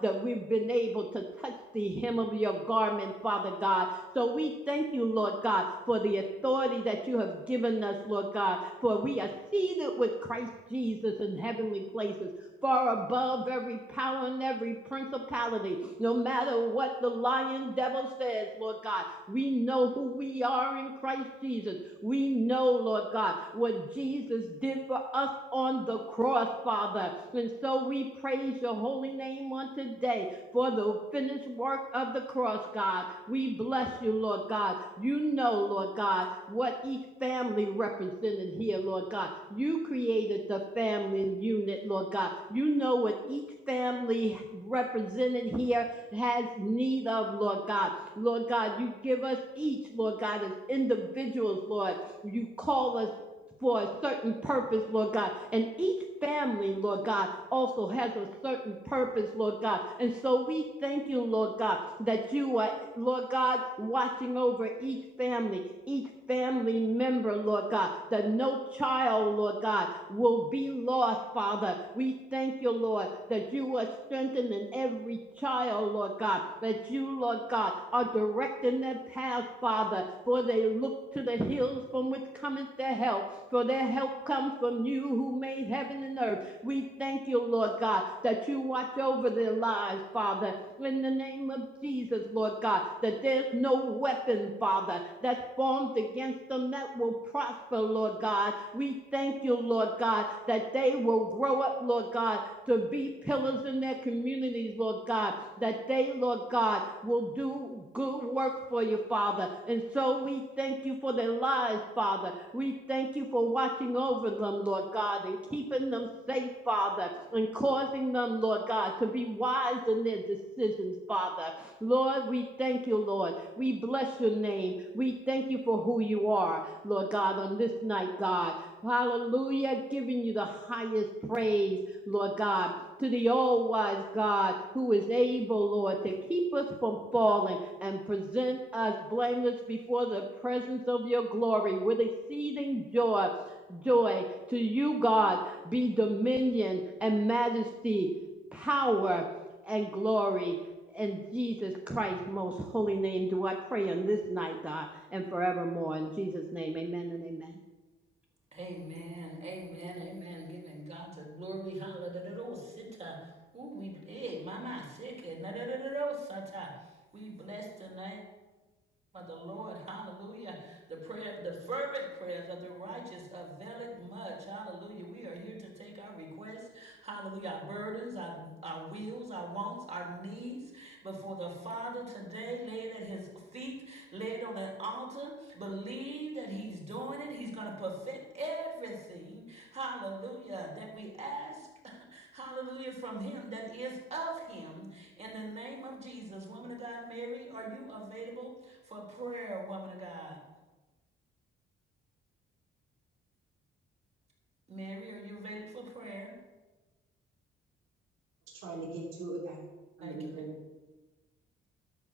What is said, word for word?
that we've been able to touch the hem of your garment, Father God. So we thank you, Lord God, for the authority that you have given us, Lord God, for we are seated with Christ Jesus in heavenly places, far above every power and every principality. No matter what the lying devil says, Lord God, we know who we are in Christ Jesus. We know, Lord God, what Jesus did for us on the cross, Father. And so we praise your holy name on today for the finished work of the cross, God. We bless you, Lord God. You know, Lord God, what each family represented here, Lord God. You created the family unit, Lord God. You know what each family represented here has need of, Lord God. Lord God, you give us each, Lord God, as individuals, Lord. You call us for a certain purpose, Lord God. And each family, Lord God, also has a certain purpose, Lord God. And so we thank you, Lord God, that you are, Lord God, watching over each family, each family member, Lord God, that no child, Lord God, will be lost, Father. We thank you, Lord, that you are strengthening every child, Lord God, that you, Lord God, are directing their path, Father, for they look to the hills from which cometh their help, for their help comes from you who made heaven and earth. We thank you, Lord God, that you watch over their lives, Father, in the name of Jesus, Lord God, that there's no weapon, Father, that's formed against them that will prosper, Lord God. We thank you, Lord God, that they will grow up, Lord God, to be pillars in their communities, Lord God, that they, Lord God, will do good work for you, Father. And so we thank you for their lives, Father. We thank you for watching over them, Lord God, and keeping them safe, Father, and causing them, Lord God, to be wise in their decisions, Father. Lord, we thank you, Lord. We bless your name. We thank you for who you are, Lord God, on this night, God. Hallelujah, giving you the highest praise, Lord God, to the all-wise God who is able, Lord, to keep us from falling and present us blameless before the presence of your glory with exceeding joy. Joy to you, God, be dominion and majesty, power and glory. In Jesus Christ's most holy name do I pray on this night, God, and forevermore. In Jesus' name, amen and amen. Amen, amen, amen. Giving God the glory. Hallelujah. Ooh, we did. Mama, sick. We bless tonight for the Lord. Hallelujah. The prayer, the fervent prayers of the righteous availeth much. Hallelujah. We are here to take our requests. Hallelujah. Our burdens, our, our wills, our wants, our needs before the Father today, laid at his feet, laid on an altar. Believe that he's doing it. He's going to perfect everything, hallelujah, that we ask, hallelujah, from him that is of him. In the name of Jesus. Woman of God, Mary, are you available for prayer, woman of God? Mary, are you available for prayer? Trying to get to it. I, I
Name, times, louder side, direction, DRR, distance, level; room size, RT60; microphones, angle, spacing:
voice 1, 0.0-12.3 12.6-21.8 22.0-47.9 48.2-53.1 53.6-55.9 56.2-65.6 65.9-66.0 66.3-90.5 90.8-132.7 133.0-143.3 143.7-148.1 148.5-149.2 149.6-150.6 150.9-154.9 155.1-157.6, right 1 dB, 5° right, 2 dB, 1.1 m, -30 dB
voice 2, 158.5-168.2 169.1-200.4 204.7-206.3 210.0-210.5, right 2 dB, 35° right, -1 dB, 4.1 m, -41 dB
voice 3, 208.5-209.6 210.0-210.7, right 2 dB, 85° right, -5 dB, 3.2 m, -40 dB
12.0 x 5.6 x 7.2 m, 1.2 s
cardioid pair, 90°, 20 cm